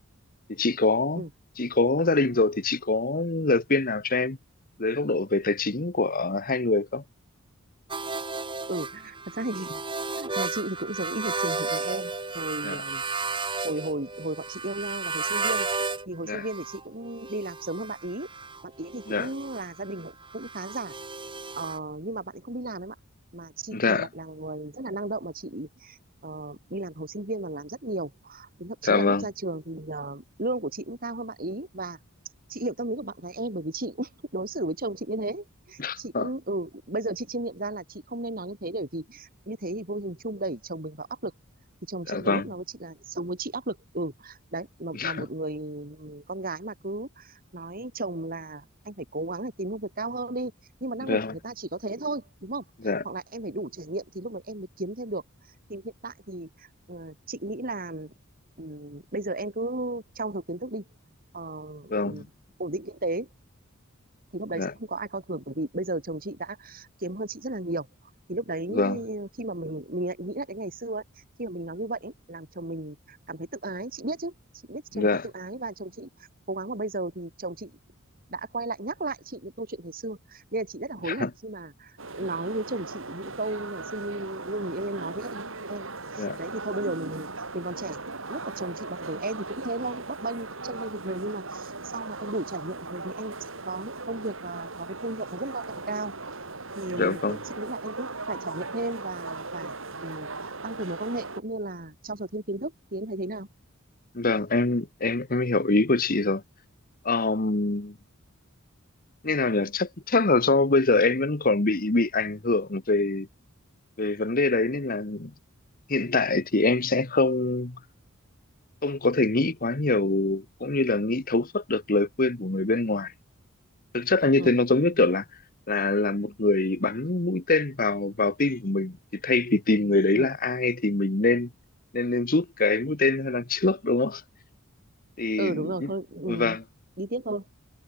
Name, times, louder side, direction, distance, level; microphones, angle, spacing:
voice 1, 0.6-1.2 1.6-4.4 4.8-7.0 12.6-12.8 16.3-16.4 19.1-19.3 23.7-24.1 28.8-29.3 35.8-36.3 42.1-42.5 44.9-45.2 51.1-51.3 52.8-53.0 61.9-62.2 64.6-64.7 68.7-69.0 74.9-75.3 81.1-81.3 86.2-86.4 97.0-97.4 104.1-106.4 107.0-107.9 109.2-113.3 114.0-115.3 115.9-117.8 118.8-123.1 123.9-125.2 125.7-131.5 131.9-134.2 135.2-135.9 136.3-136.6, left 3 dB, 45° left, 1.4 m, -24 dB
sound 1, 7.9-16.1 16.3-21.8, right 4 dB, 25° right, 6.7 m, -33 dB
voice 2, 8.7-9.8 10.2-13.0 13.6-18.3 18.6-20.9 21.5-23.0 23.3-26.0 26.2-32.0 32.5-41.3 41.9-50.5 50.8-51.2 51.4-55.2 55.7-58.1 58.6-60.8 61.3-62.3 62.6-63.3 64.3-67.9 68.3-71.0 71.4-74.3 74.7-76.1 76.5-77.7 78.3-87.3 87.5-88.0 88.3-93.4 93.7-96.1 96.8-100.3 100.6-103.5 124.4-124.6 130.1-130.3 135.4-136.6 137.0-137.4, right 2 dB, 45° right, 5.6 m, -34 dB
sound 2, 82.0-101.4, right 3 dB, 65° right, 6.4 m, -38 dB
head